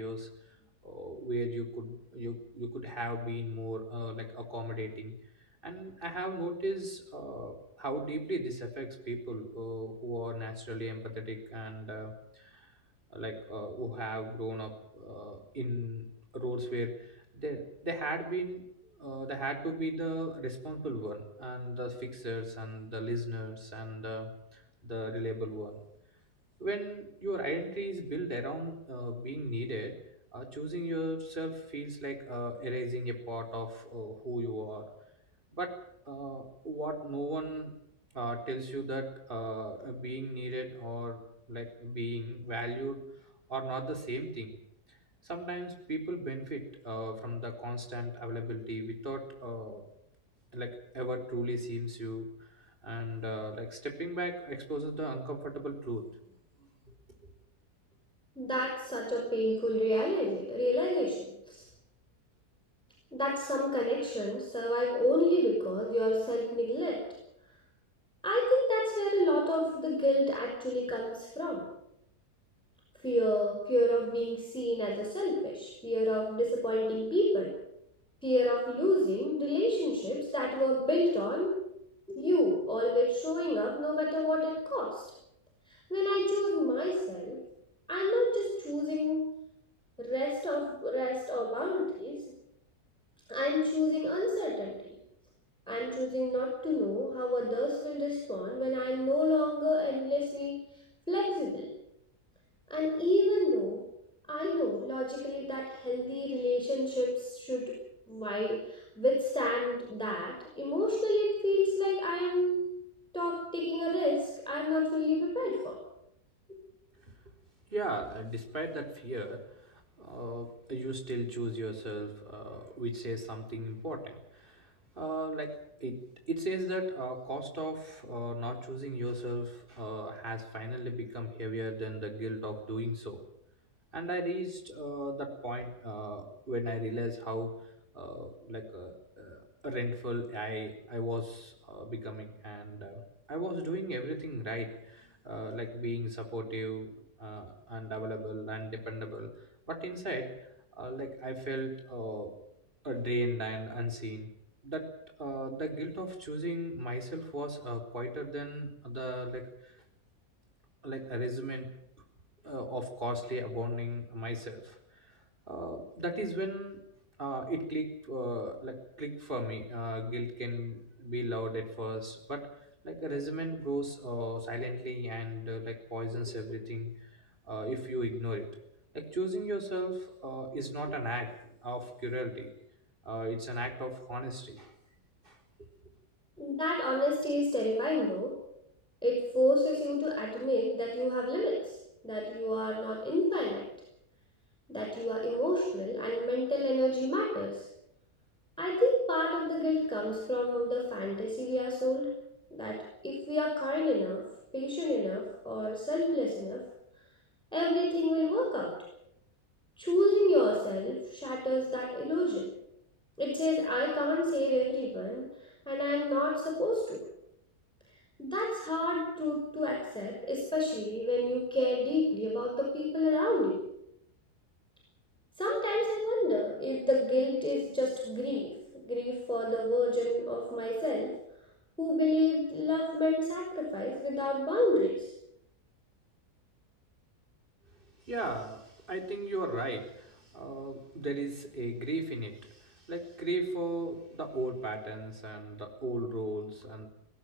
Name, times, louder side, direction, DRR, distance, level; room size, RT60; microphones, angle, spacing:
voice 1, 0.0-5.2 5.6-12.7 13.1-16.1 16.3-18.6 18.9-25.8 26.6-29.9 30.3-34.8 35.5-35.7 36.1-37.7 38.1-41.2 41.5-43.0 43.5-44.5 45.2-49.8 50.5-56.7 57.2-57.3 117.7-126.0 126.3-133.2 133.9-137.5 137.9-143.0 143.3-149.3 149.7-152.3 152.8-154.3 154.6-154.9 155.2-159.8 160.8-161.7 162.4-164.8 165.1-165.2 165.5-166.8 167.2-172.5 172.8-178.5 178.9-182.5 183.0-184.7 185.2-185.4 238.0-246.9, right 1 dB, 35° right, 2 dB, 4.3 m, -37 dB
voice 2, 58.4-61.6 63.1-67.0 68.2-71.7 73.0-77.6 78.2-81.5 82.1-85.0 85.7-87.4 87.9-89.2 90.0-92.2 93.3-95.0 95.7-100.6 101.1-101.7 102.7-103.8 104.3-107.7 108.1-112.6 113.1-115.8 186.4-188.3 189.0-191.8 192.0-193.6 194.7-197.7 198.6-202.1 202.5-204.2 204.5-206.6 207.5-208.7 209.8-212.5 213.2-217.0 218.2-223.6 225.4-231.1 231.8-235.1, left 1 dB, 5° left, -1 dB, 6.0 m, -30 dB
19.5 x 18.0 x 9.3 m, 0.78 s
omnidirectional pair, 1.7 m